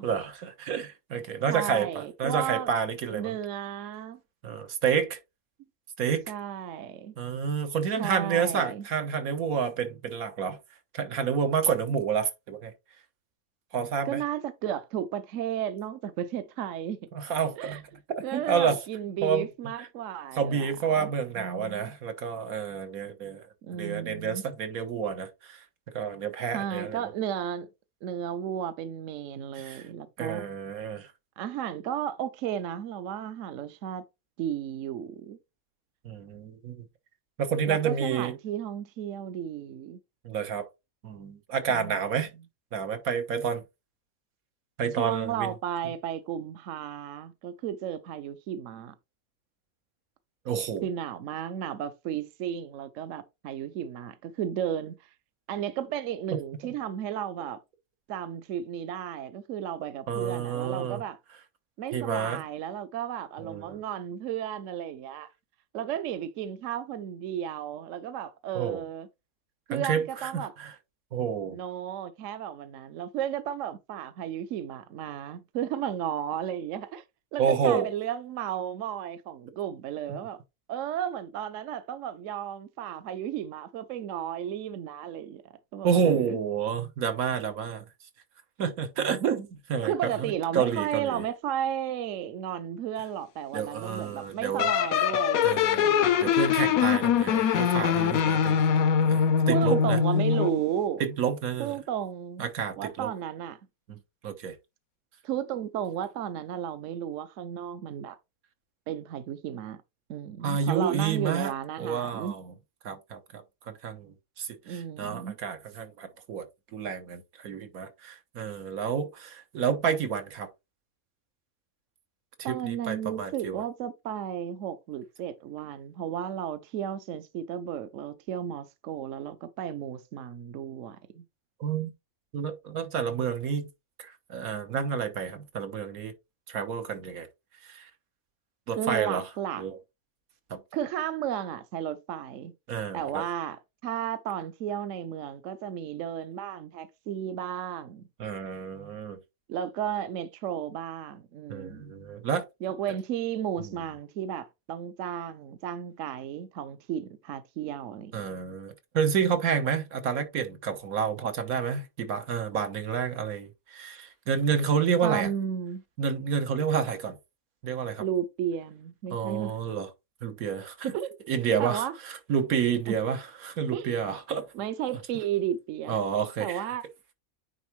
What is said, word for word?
เหรอ โอเค นอกใช่จากไข่ปลานอกจากไข่พวกปลานี่กินอะไรบ้างเนื้อเออสเต็กสเต็กใช่เออคนที่นั่นใช่ทานเนื้อสัตว์ทานทานเนื้อวัวเป็นเป็นหลักเหรอทานทานเนื้อวัวมากกว่าเนื้อหมูเหรอหรือว่าไงพอทราบไหมก็น่าจะเกือบทุกประเทศนอกจากประเทศไทย เอา ก็จะเอาเหรอแบบกินบีเพราะว่าฟมากกว่าเขาบีฟเพราะแล้วว่าเมืองหอืนาวมอะนะแล้วก็เออเนื้อเนื้ออืเนื้อเน้นเนื้อสัตว์เน้นมเนื้อวัวนะแล้วก็เนื้อแพะใช่เนื้ออะไรก็พวกเนื้อเนื้อวัวเป็นเมนเลยแล้วเอก็ออาหารก็โอเคนะเราว่าอาหารรสชาติดีอยู่อืมแล้วคนที่แล้วก็สนั่นจะมีถานที่ท่องเที่ยวดีเหรอครับอืมอาอืกาศหนาวไหมม หนาวไหมไปไปตอนไปตอนช่วงเราวินไปไปกุมภาก็คือเจอพายุหิมะโอ้โหคือหนาวมากหนาวแบบฟรีซิ่งแล้วก็แบบพายุหิมะก็คือเดินอันเนี้ยก็เป็นอีกหนึ่งที่ทำให้เราแบบจำทริปนี้ได้อะก็คือเราไปกับเอเพื่อนอะแล้วเราอก็แบบไม่สบาหิมะยแล้วเราก็แบบเออารมณ์ว่างอนเพื่อนอะไรอย่างเงี้ยเราก็หนีไปกินข้าวคนเดียวแล้วก็แบบเออโอ้ทั้งเพื่อนทริป ก็ต้องแบบ โอ้โหโนแค่แบบวันนั้นแล้วเพื่อนก็ต้องแบบฝ่าพายุหิมะมาเพื่อมาง้ออะไรอย่างเงี้ยแล้วโอ้โหก็กลายเป็นเรื่องเมามอยของกลุ่มไปเลยว่าแบบเออเหมือนตอนนั้นอ่ะต้องแบบยอมฝ่าพายุหิมะเพื่อไปง้อไอลี่มันนะอะไรอย่างเงี้ยก็แบโอ้โหบเออ ดราม่าดราม่า เออคือปเกากติเราเกาไม่ค่อยหลีเกาหลีเราไม่ค่อยงอนเพื่อนหรอกแต่วันนั้นเดี๋ยวเออมันเหมือนแบบไม่เดี๋ยวสบายด้วยอะไรเอออย่างเงี้ยเดี๋ยวเพื่อนแข่งตายทำไงก็ฝ่าพายุหิมะไปเลยเออติพูดตดลบนะรงๆว่าไม่รู้ติดลบนะพูดตรงอากาศๆว่าตอติดลบนนั้นอ่ะ อืมโอเคพูดตรงๆว่าตอนนั้นน่ะเราไม่รู้ว่าข้างนอกมันแบบเป็นพายุหิมะอืมพายุเพราะเรานั่หิมะงอยู่ในร้านอาหาว้ารวครับครับครับค่อนข้างสิอืเนาะอากามศค่อนข้างผันผวนรุนแรงเหมือนกันพายุหิมะเออแล้วแล้วไปกี่วันครับทตริปนี้ไปอนนั้นประรู้สึกมาณกี่วันว่าจะไปหกหรือเจ็ดวันเพราะว่าเราเที่ยวเซนต์ปีเตอร์เบิร์กเราเที่ยวมอสโกแล้วเราก็ไปมูสมังด้วยอืมแล้วแล้วแต่ละเมืองนี่เอ่อนั่งอะไรไปครับแต่ละเมืองนี่ travel กันยังไงรถไฟเหรอหรือหลักครับๆคือข้ามเมืองอ่ะใช้รถไฟเออแต่ครับว่าถ้าตอนเที่ยวในเมืองก็จะมีเดินบ้างแท็กซี่บ้างเออแล้วก็เมโทรบ้างอืเออม แล้วยกเว้นที่มูอืม สมังที่แบบต้องจ้างจ้างไกด์ท้องถิ่นพาเที่ยวอะไรเออ อย่างเงี้ย currency เขาแพงไหมอัตราแลกเปลี่ยนกับของเราพอจำได้ไหมกี่บาทเออบาทหนึ่งแลกอะไรเงินเงินเขาเรียกว่าอะไรอ่ะจเงินเงินเขาเรียกว่าอะไรก่อนเรียกว่าอะไรคำรับรูเปียมไม่อ๋อใช่หรอ เหรอรูเปียอินเดียป่ะแต่ว่า รูปีอินเดียป่ะรูเปียเหรอ ไม่ใช่ปีดิเปียอ๋อโอเคแต่ว่า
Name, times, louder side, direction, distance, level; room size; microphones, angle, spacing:
voice 1, 0.0-3.3 4.4-5.2 6.0-6.2 7.2-10.6 10.9-12.7 13.7-14.2 17.1-17.8 18.3-18.8 19.2-19.5 20.4-23.4 23.7-25.6 25.9-27.0 29.5-29.8 30.2-31.1 36.0-36.8 37.4-38.3 40.2-40.7 41.0-42.3 42.7-43.6 44.8-45.5 50.4-50.8 60.1-61.0 61.9-62.4 63.4-63.8 68.5-68.8 69.7-70.7 71.1-71.6 77.4-77.9 80.1-80.2 85.8-87.8 88.6-91.2 93.5-94.7 95.4-98.7 99.1-100.0 101.0-101.8 102.4-103.1 104.2-104.6 110.4-111.5 111.8-112.5 112.8-113.4 113.8-114.1 114.4-116.5 116.7-120.5 122.4-123.6 131.6-131.9 132.3-133.7 134.0-136.1 136.5-137.3 137.6-137.9 138.7-139.2 139.6-139.8 140.5-140.6 142.7-143.2 148.2-149.2 151.5-152.4 158.1-165.3 166.0-167.2 167.6-168.0 169.1-169.9 170.2-170.9 171.3-174.5 175.9-176.6, right 7 dB, 85° right, 1.5 m, -29 dB
voice 2, 1.5-2.7 3.1-4.2 6.3-7.1 8.0-8.9 14.1-17.1 17.6-17.8 18.2-21.1 21.4-21.9 23.6-24.4 26.5-27.7 28.0-30.5 31.4-34.0 34.4-35.4 37.7-40.0 41.7-42.0 45.0-48.9 50.8-55.1 55.5-57.6 58.1-61.2 61.8-65.3 65.7-69.1 69.7-70.5 71.5-77.0 77.3-80.4 80.7-85.4 85.7-86.4 89.8-96.3 99.5-101.0 101.6-102.5 102.8-103.6 105.2-108.2 108.9-109.8 110.1-112.4 114.7-115.4 122.4-131.2 138.8-139.6 140.7-142.5 142.9-148.1 149.5-151.9 152.6-158.1 165.0-165.8 168.0-169.6 170.9-171.2 171.6-171.9 172.9-173.0 173.7-174.0 174.5-176.0 176.4-176.8, right 10 dB, 70° right, 0.9 m, -33 dB
sound 1, 94.6-100.6, left 8 dB, 85° left, 1.1 m, -23 dB
9.4 x 3.5 x 3.1 m
omnidirectional pair, 1.5 m